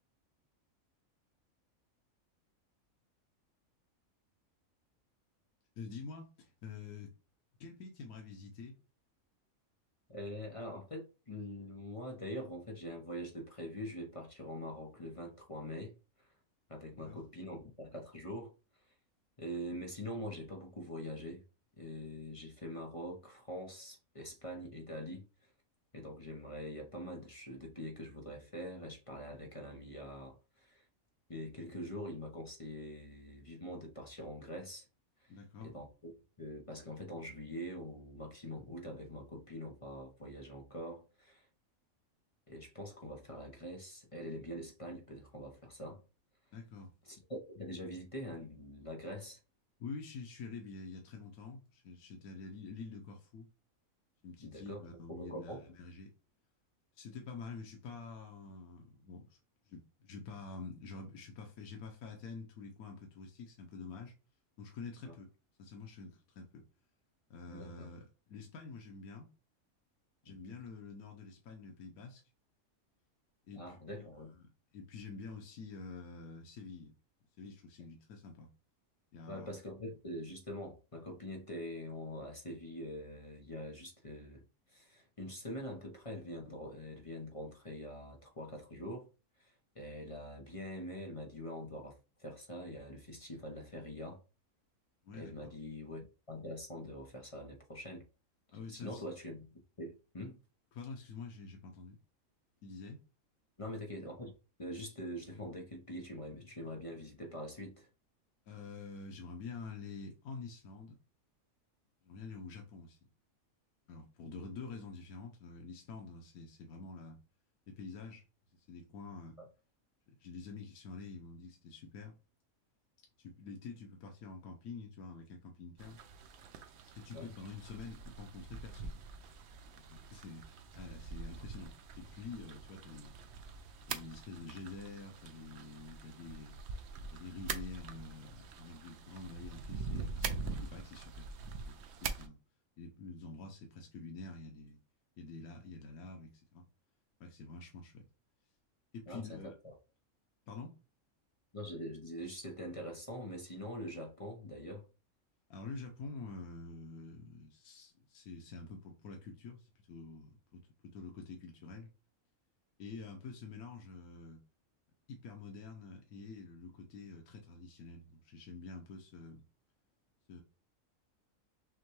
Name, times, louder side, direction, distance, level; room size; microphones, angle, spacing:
voice 1, 5.8-7.1 7.6-8.7 17.0-17.2 35.3-35.7 46.5-46.9 49.8-53.5 54.2-56.1 56.9-59.4 59.7-64.1 64.6-65.3 65.6-66.6 67.3-69.3 70.2-72.2 73.5-74.1 74.3-77.0 77.4-78.5 79.1-79.5 95.0-95.5 98.5-99.0 100.7-102.0 102.6-103.0 108.5-111.0 112.0-113.0 113.9-117.2 117.7-118.2 118.7-119.4 120.1-122.1 123.2-126.0 126.9-129.0 129.8-133.1 133.9-136.6 137.1-141.3 141.6-142.4 142.8-144.8 145.2-146.6 147.2-148.0 148.9-149.5 150.5-150.8 155.5-161.9 162.8-164.4 165.1-169.4 170.3-170.4, left 4 dB, 85° left, 1.2 m, -47 dB
voice 2, 10.1-15.9 16.7-18.5 19.4-21.4 21.8-25.2 25.9-30.9 31.3-34.9 35.2-35.3 35.6-36.1 36.4-41.5 42.5-46.0 47.1-49.4 54.4-54.8 55.2-55.6 65.0-65.1 67.5-67.9 70.3-70.5 73.6-74.3 79.3-84.4 84.7-89.1 89.4-94.2 95.1-98.0 98.7-99.4 99.8-100.4 103.6-104.3 104.6-107.9 119.4-119.5 127.1-127.3 149.1-149.7 151.5-154.8, equal, 30° left, 0.7 m, -44 dB
sound 1, 125.8-142.3, right 4 dB, 65° right, 0.7 m, -44 dB
6.2 x 2.2 x 3.0 m
omnidirectional pair, 1.5 m